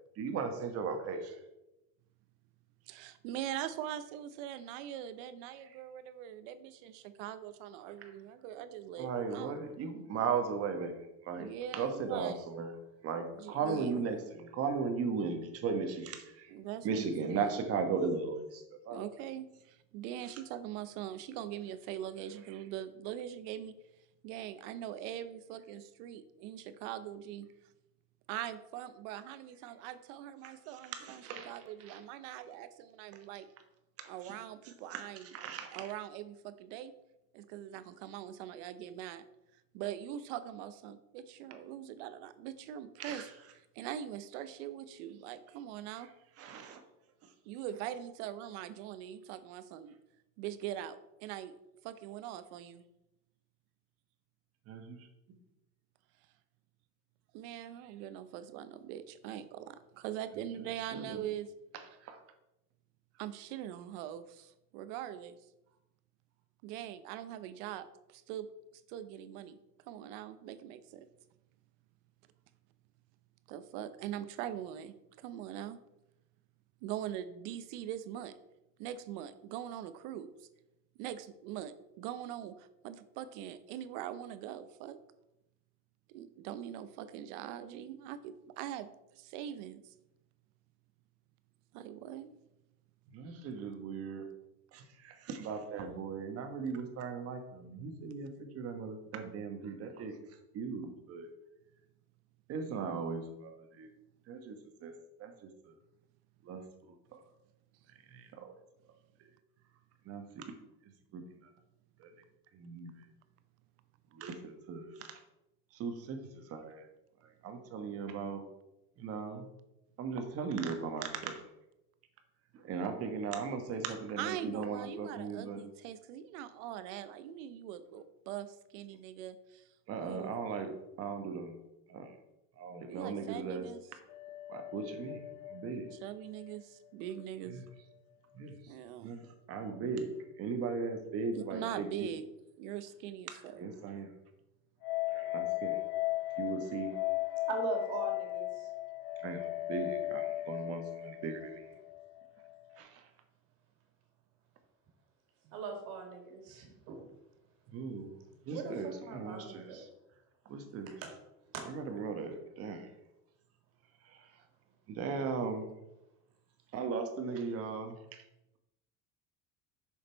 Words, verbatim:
Do you want to send your location? Man, that's why I said to that Naya, that Naya girl, whatever. That bitch in Chicago trying to argue with me. I, I just let like, you know. What? You miles away, baby. Like, yeah, go sit down like, somewhere. Like, call me when you next to me. Call me when you in Detroit, Michigan. That's Michigan, not Chicago, Illinois. Okay. Then she talking about something. She gonna give me a fake location. Cause the location gave me, gang, I know every fucking street in Chicago, G. I'm from, bro. How many times I tell her myself I'm from Chicago, G. I might not have the accent when I'm like around people I'm around every fucking day. It's because it's not gonna come out when something like I get mad. But you talking about something, bitch, you're a loser, da da da. Bitch, you're impressed. And I didn't even start shit with you. Like, come on now. You invited me to a room, I joined, and you talking about something. Bitch, get out. And I fucking went off on you. Man, I don't give no fucks about no bitch. I ain't gonna lie. Because at the end of the day, I know is I'm shitting on hoes. Regardless. Gang, I don't have a job. Still still getting money. Come on now. Make it make sense. The fuck? And I'm traveling. Come on now. Going to D C this month. Next month. Going on a cruise. Next month. Going on motherfucking anywhere I want to go. Fuck. Don't need no fucking job, G. I could, I have savings. Like what? That shit just weird about that boy. Not really was starting to like him. He said he had a picture of that, that damn dude. That dick's huge, but it's not always about the dick. That's just a that's, that's just a lustful thought. Man, it ain't always about the dick. Now see, it's really not that nigga can even listen to two sentences I had. Like, I'm telling you about, you know, I'm just telling you about myself. And I'm thinking, now I'm gonna say something that I ain't gonna lie, you got an ugly taste, cause you not all that. Like, you need you a little buff, skinny nigga. Uh, uh I don't like, I don't do the, uh, I don't like you no like niggas that's, like, what you mean? I'm big. Chubby niggas, big niggas. Yes. Yes. Yeah. I'm big. Anybody that's big is like not big. big. You're skinny as fuck. Yes, I am. I'm skinny. You will see. I love all niggas. I am big. I don't want somebody bigger than me. I love all niggas. Ooh. What's what this? Oh, what's this? What's this? I gotta roll that. Damn. Damn. I lost the nigga, y'all.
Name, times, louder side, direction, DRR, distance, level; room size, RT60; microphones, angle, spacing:
voice 1, 0.2-1.4 9.0-10.9 11.2-12.8 13.0-16.5 16.8-19.0 30.9-31.5 31.9-32.0 34.0-34.3 34.9-35.0 35.3-35.8 43.0-43.2 46.4-46.8 54.7-55.1 60.9-61.2 62.0-62.2 93.1-94.3 94.7-100.1 100.5-101.3 102.5-103.9 104.3-104.6 104.8-104.9 105.2-105.5 106.4-106.6 107.1-107.2 108.1-108.5 110.1-110.5 111.1-111.2 112.0-112.1 112.5-112.9 114.1-115.2 115.8-116.2 116.5-116.8 117.4-118.4 119.0-119.5 120.0-121.4 122.5-125.6 129.9-131.5 131.9-132.1 132.6-133.6 134.5-135.2 135.5-135.9 138.3-138.5 139.0-139.2 139.5-140.1 140.4-141.9 143.6-144.1 145.1-145.8 146.4-147.0 149.2-151.6 152.8-153.0 157.7-158.1 158.5-159.9 160.5-161.0 161.7-162.9 164.2-164.3 164.9-165.7 166.7-168.2, right 5 dB, 40° right, 6 dB, 1.2 m, -37 dB
voice 2, 2.9-9.6 11.4-12.4 13.3-14.0 16.5-17.5 18.9-23.8 24.2-27.5 28.3-33.5 34.1-35.3 35.7-36.9 37.3-39.2 39.5-43.3 43.5-46.1 47.5-49.9 50.4-51.5 51.8-52.8 57.3-61.5 63.2-65.4 66.6-68.5 68.9-69.6 69.9-71.1 73.5-75.8 76.8-78.4 78.8-80.5 81.0-85.0 86.1-89.9 91.7-92.3 102.7-102.8 124.2-129.7 130.1-130.4 132.9-133.9 135.9-137.6 138.7-139.1 141.3-142.2 142.6-143.6 155.4-155.6, right 11 dB, 90° right, 13 dB, 0.7 m, -42 dB
sound 1, 134.1-137.3 137.5-137.6 144.8-152.8, left 18 dB, 70° left, 0.8 m, -37 dB
voice 3, 147.5-148.7 155.5-157.0 158.5-159.8 161.0-161.1 161.5-161.6, right 4 dB, 70° right, 3 dB, 2.2 m, -40 dB
6.6 x 6.5 x 4.4 m, 0.90 s
cardioid pair, 160°, 35 cm